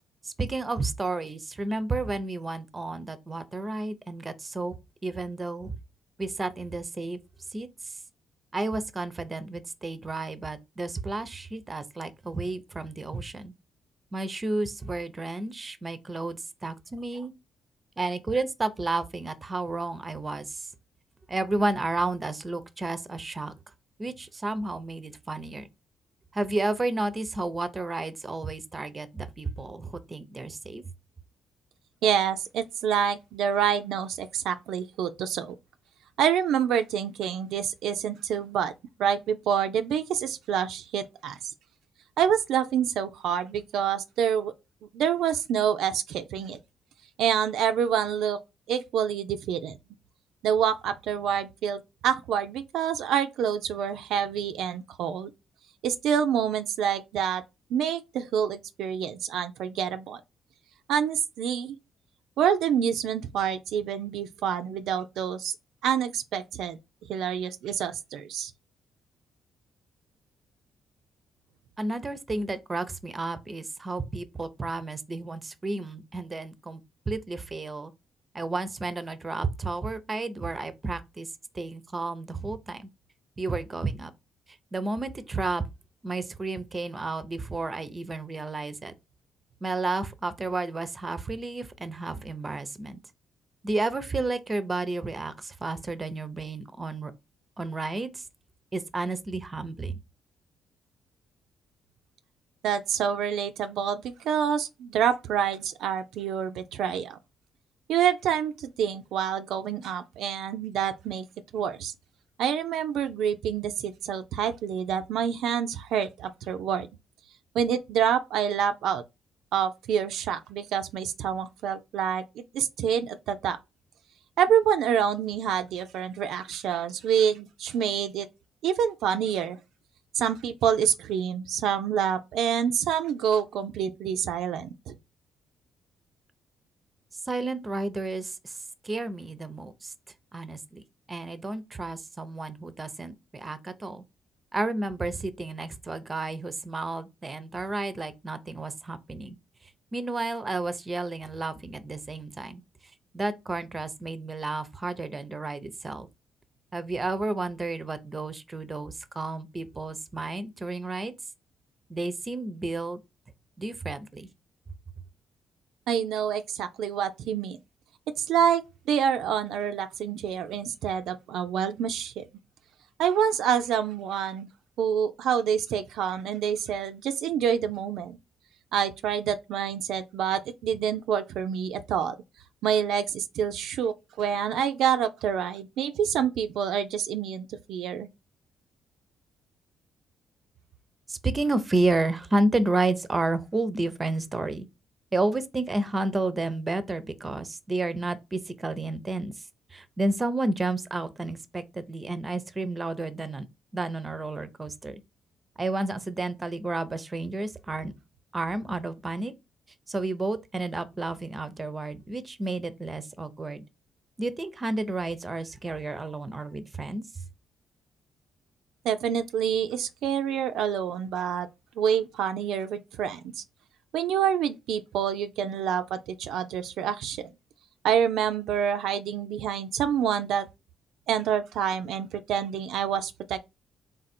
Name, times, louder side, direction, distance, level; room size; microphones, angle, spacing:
voice 1, 0.2-4.8 5.0-5.7 6.2-7.2 7.5-8.0 8.5-13.5 14.1-17.3 18.0-20.7 21.3-23.5 24.0-25.7 26.3-30.8 71.8-76.8 77.1-77.9 78.3-82.9 83.4-84.1 84.7-85.6 86.0-88.9 89.6-93.0 93.6-97.1 97.6-98.2 98.7-100.0 137.3-138.5 138.8-139.9 140.3-140.8 141.1-144.0 144.5-149.4 149.9-152.6 153.1-156.1 156.7-161.1 161.9-163.0 163.6-164.3 191.1-194.7 195.1-199.3 199.7-203.5 203.7-205.0 205.6-207.9 208.3-209.3 209.9-213.6 214.2-217.2, right 2 dB, 25° right, 0.6 m, -31 dB
voice 2, 32.0-35.5 36.2-38.7 39.0-41.4 42.2-44.5 44.9-46.6 47.2-48.4 48.7-49.8 50.4-55.3 55.8-57.4 57.7-60.2 60.9-61.8 62.4-65.5 65.8-66.8 67.1-68.5 102.6-107.2 107.9-111.3 111.5-111.9 112.4-116.9 117.5-119.0 119.5-123.6 124.4-128.3 128.6-129.6 130.1-135.0 165.9-167.6 168.2-168.6 168.9-172.3 173.0-174.5 174.8-178.2 178.7-182.2 182.6-188.1 218.8-221.5 221.8-223.4 223.9-227.3 227.8-230.5 231.1-233.4, right 8 dB, 80° right, 0.4 m, -27 dB
3.8 x 2.5 x 4.2 m
cardioid pair, 90°, 0 cm